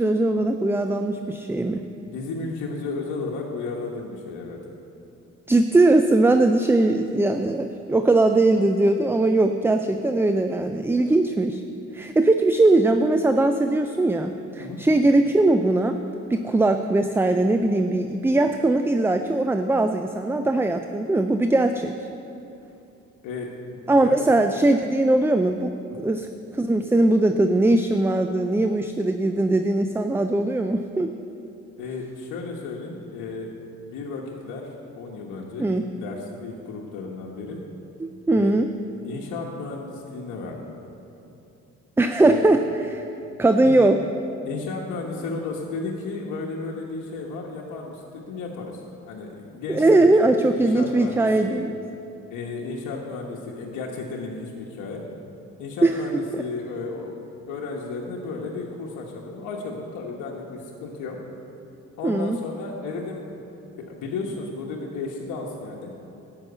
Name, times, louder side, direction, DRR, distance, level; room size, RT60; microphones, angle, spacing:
voice 1, 0.0-1.8 5.5-11.6 11.9-16.0 16.3-22.0 23.9-25.7 26.0-26.3 26.5-31.1 35.6-35.8 38.3-38.7 42.0-43.0 43.4-44.0 49.7-51.7 55.8-56.0 56.3-56.4 62.0-62.4, right 2 dB, 10° right, 7 dB, 0.4 m, -20 dB
voice 2, 2.0-4.6 14.6-14.8 23.2-24.2 25.9-26.0 31.8-33.5 33.9-34.7 35.0-37.6 38.3-38.5 39.0-40.7 42.2-42.5 43.6-43.8 44.4-51.6 52.3-55.0 55.6-61.2 62.0-63.2 63.8-65.9, left 3 dB, 85° left, -2 dB, 1.2 m, -33 dB
12.0 x 5.8 x 8.0 m, 2.8 s
cardioid pair, 90°, 30 cm